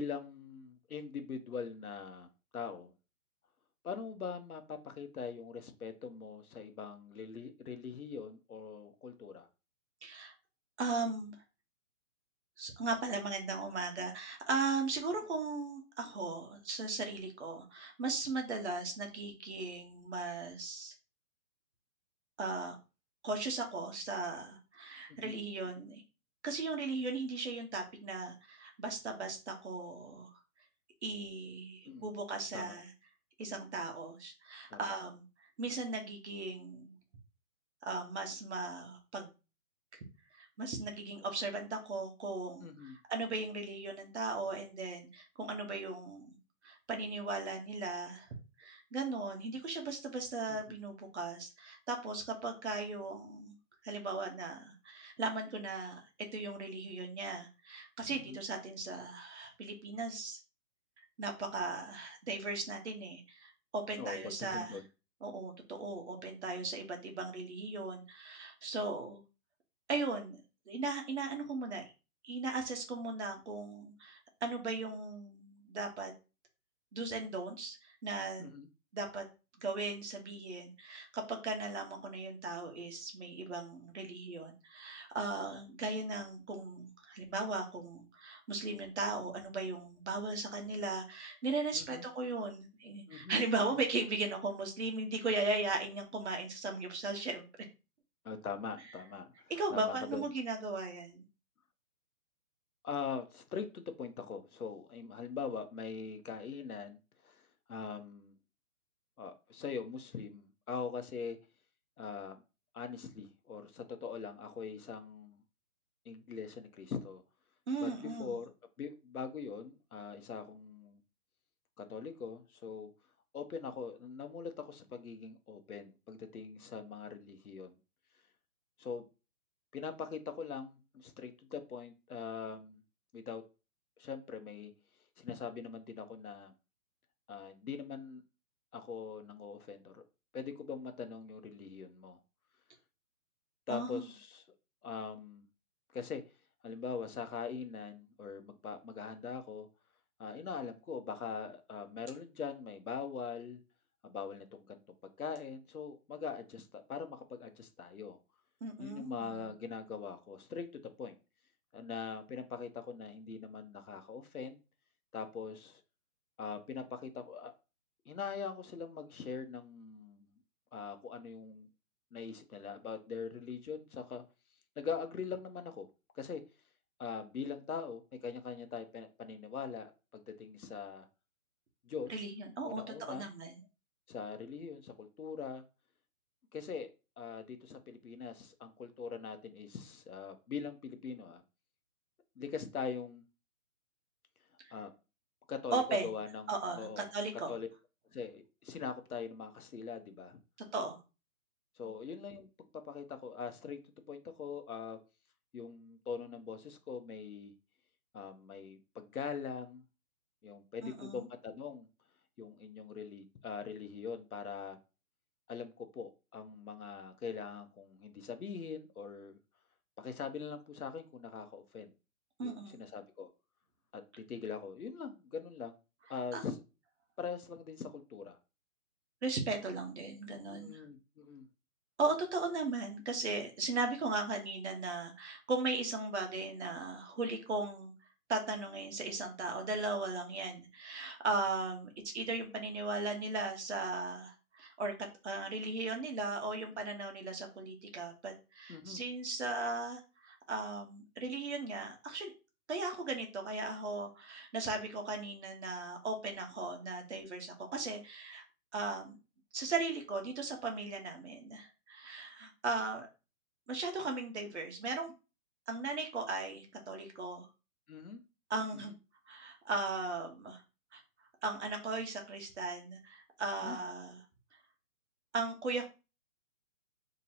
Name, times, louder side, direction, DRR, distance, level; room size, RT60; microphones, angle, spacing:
voice 1, 0.0-2.9 3.8-9.5 25.2-25.4 31.8-32.1 32.5-32.8 34.7-34.9 42.6-43.0 50.5-50.8 58.1-58.4 64.0-64.8 78.4-78.7 91.7-92.0 93.1-93.4 93.7-93.8 98.2-100.3 102.8-108.3 109.2-111.4 112.0-112.4 112.7-115.4 116.1-117.2 117.8-118.5 118.8-121.0 121.8-122.9 123.3-127.8 128.8-129.0 129.7-132.8 133.1-133.4 134.0-134.7 135.2-136.5 137.3-138.2 138.7-140.0 140.3-142.2 143.7-144.4 144.8-145.4 145.9-146.2 146.6-149.7 150.2-153.6 154.0-154.8 155.2-158.2 158.8-161.2 161.7-164.6 165.1-165.8 166.4-167.5 168.1-170.3 170.7-171.7 172.1-174.2 174.8-175.9 176.1-176.4 177.0-181.1 181.8-182.3 182.6-183.3 184.1-185.6 186.5-186.9 187.2-191.4 192.4-193.2 194.7-194.9 195.5-197.1 197.5-197.7 198.1-200.4 201.8-202.5 202.8-203.8 204.1-205.0 205.5-207.5 208.1-209.8 210.4-211.9 212.4-214.8 215.5-219.4 220.0-221.9 222.4-223.3 223.9-225.7 226.1-226.6 227.2-228.4 230.5-231.5 248.7-249.0 267.9-268.2 268.9-269.0 273.6-273.8, left 6 dB, 75° left, 8 dB, 0.9 m, -42 dB
voice 2, 10.0-10.3 10.8-11.4 12.6-20.9 22.4-22.8 23.2-26.0 26.4-30.3 31.0-32.9 33.4-35.2 35.6-36.9 37.8-39.3 39.9-40.0 40.3-46.4 46.6-48.3 48.6-53.5 53.8-56.0 56.3-60.4 61.2-64.8 65.2-69.2 69.9-70.4 70.7-71.8 72.2-76.1 76.9-78.5 78.9-79.2 79.6-97.4 99.5-101.2 117.7-118.4 143.7-144.1 158.6-159.5 182.1-183.6 194.6-194.7 195.7-196.1 196.5-197.5 200.7-201.0 201.8-201.9 210.8-211.2 222.4-222.8 226.3-226.4 229.2-230.8 232.0-237.9 238.3-252.3 252.7-258.4 258.7-259.2 259.5-263.1 263.7-265.1 265.7-267.5 268.5-268.9 269.3-270.6 270.9-271.0 271.4-274.2 275.3-275.8, right 3 dB, 50° right, 4 dB, 1.0 m, -37 dB
3.0 x 2.7 x 4.2 m, 0.30 s
hypercardioid pair, 165°, 44 cm